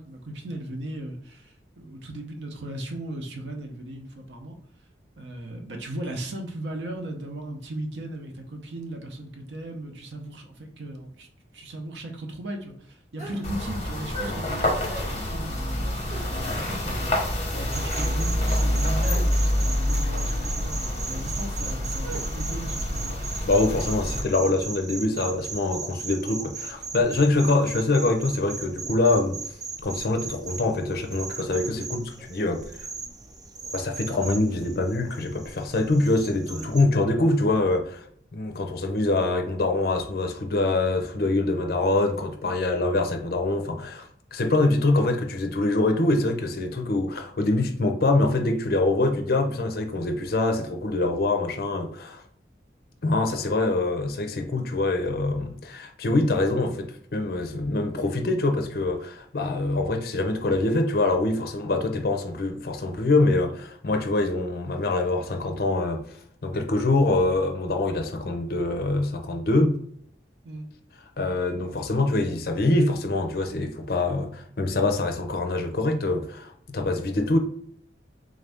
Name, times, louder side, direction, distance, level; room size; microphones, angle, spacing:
voice 1, 0.0-4.6 5.2-11.3 11.5-23.5 36.5-36.7 70.4-70.7, right 1 dB, 85° right, 0.7 m, -37 dB
sound 1, 13.2-13.5 14.1-14.4 14.9-15.1 16.0-16.3 16.8-17.1 17.8-18.1 19.0-19.3 20.3-20.5 22.0-22.3, equal, 40° right, 1.1 m, -38 dB
sound 2, 13.4-24.2, left 1 dB, 35° left, 1.0 m, -27 dB
sound 3, 17.7-36.8, right 4 dB, 20° right, 0.4 m, -37 dB
voice 2, 23.5-29.4 29.8-32.9 33.7-38.0 38.3-52.2 53.0-69.8 71.2-77.4, left 2 dB, 55° left, 0.5 m, -24 dB
3.6 x 2.6 x 3.4 m
head